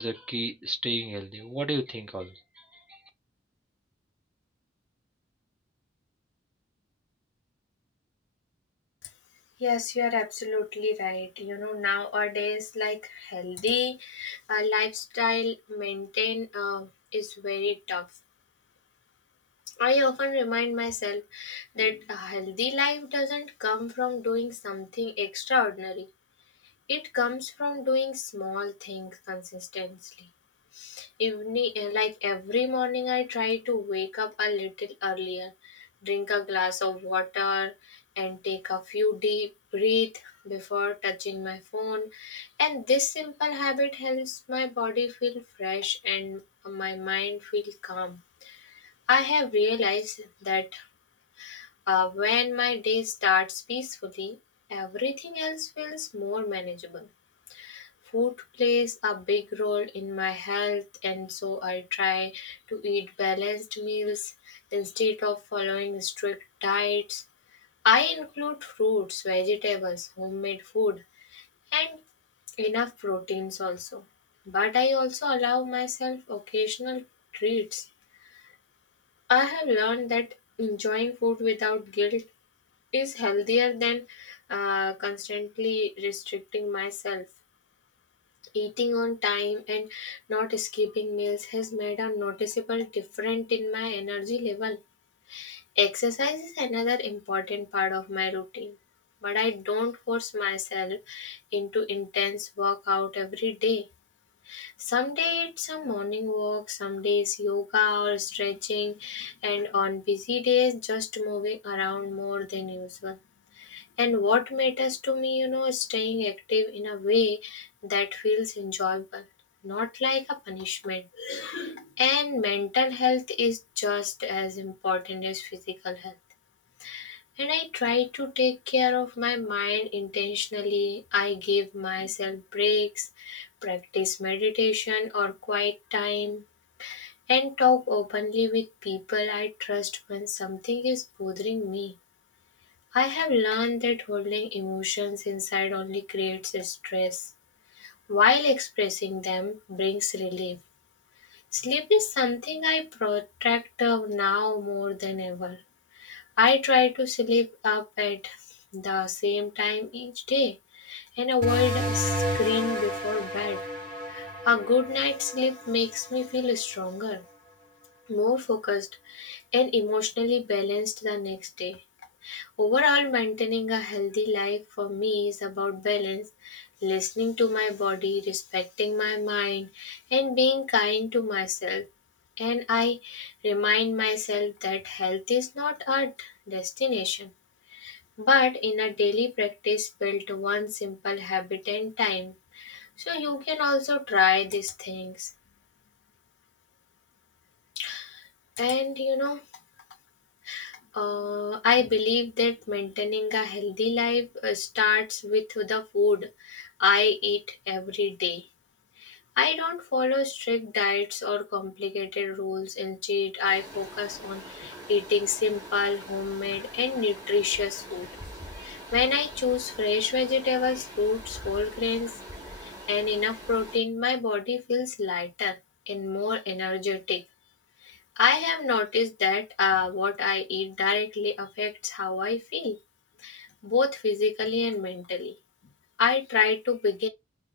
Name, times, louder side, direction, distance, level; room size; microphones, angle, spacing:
voice 1, 0.0-3.0, right 1 dB, 5° right, 0.5 m, -33 dB
voice 2, 9.6-18.1 19.8-26.1 26.9-30.3 30.8-40.1 40.4-48.6 49.1-50.8 51.4-54.4 54.7-57.1 57.5-57.9 58.1-67.2 67.8-71.0 71.3-71.4 71.7-72.0 72.6-74.1 74.5-77.1 77.3-77.9 79.3-80.3 80.6-82.2 82.9-87.3 88.5-94.8 95.3-98.8 99.2-103.9 104.5-113.2 113.6-119.3 119.6-126.1 126.8-136.4 136.8-141.9 142.9-147.3 147.8-150.6 151.5-155.6 156.0-158.4 158.7-163.7 164.1-167.3 168.1-171.8 172.2-181.9 182.4-187.3 187.7-195.3 197.8-198.2 198.6-199.4 200.5-208.4 209.0-218.1 218.6-222.1 222.6-225.6 225.9-227.2 227.8-232.8 233.2-235.3 236.0-237.1, left 5 dB, 85° left, 0.6 m, -27 dB
sound 1, 161.4-166.6, right 1 dB, 45° right, 2.3 m, -32 dB
sound 2, 213.4-223.8, equal, 20° right, 1.4 m, -43 dB
5.1 x 2.4 x 2.5 m
head